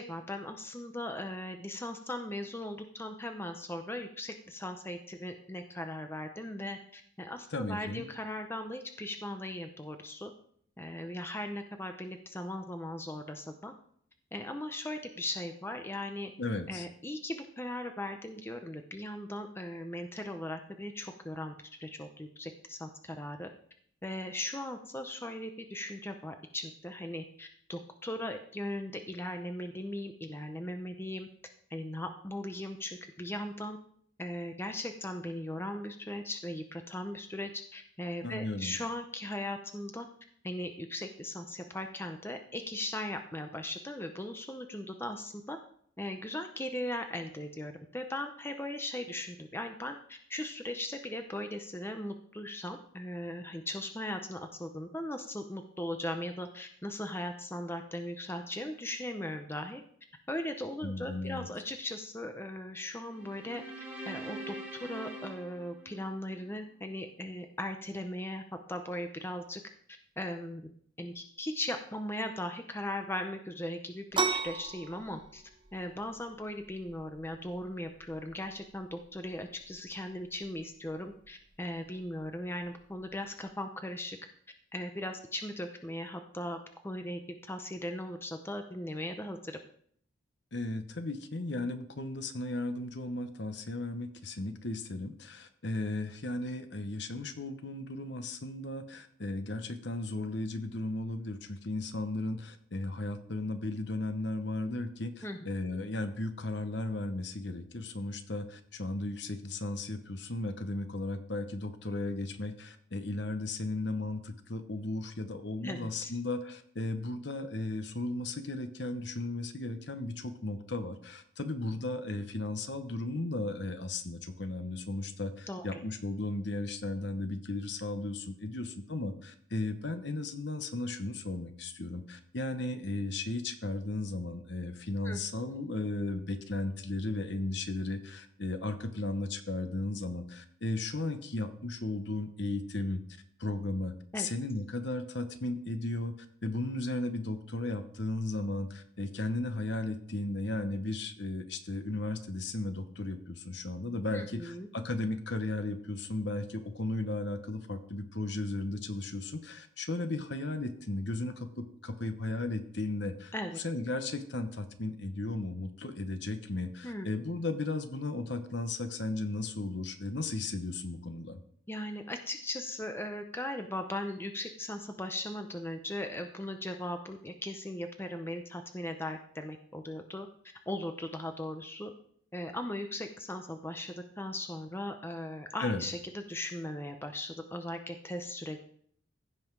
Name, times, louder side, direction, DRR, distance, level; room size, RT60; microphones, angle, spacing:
voice 1, 0.0-10.3 10.8-13.7 14.3-16.3 16.7-21.5 21.8-23.5 24.0-31.3 31.7-33.8 34.2-40.1 40.4-45.6 46.0-59.8 60.3-63.6 64.1-64.5 64.8-68.4 68.7-69.6 70.2-70.6 71.0-75.4 75.7-84.2 84.7-86.6 86.8-87.2 87.5-89.6 105.2-105.4 115.6-116.1 125.5-125.8 135.0-135.6 144.1-144.3 154.1-154.7 163.3-163.6 166.8-167.1 171.7-180.3 180.7-181.9 182.3-188.6, left 1 dB, 10° left, 6 dB, 0.6 m, -38 dB
voice 2, 7.5-8.1 16.4-16.8 38.2-38.7 60.8-61.5 90.5-143.0 143.4-146.1 146.4-163.3 163.6-171.4 185.6-185.8, left 2 dB, 60° left, 9 dB, 0.9 m, -35 dB
sound 1, 63.1-66.5, right 1 dB, 10° right, 1.9 m, -44 dB
sound 2, 74.1-83.5, right 4 dB, 25° right, 0.8 m, -40 dB
15.5 x 5.6 x 4.6 m, 0.62 s
head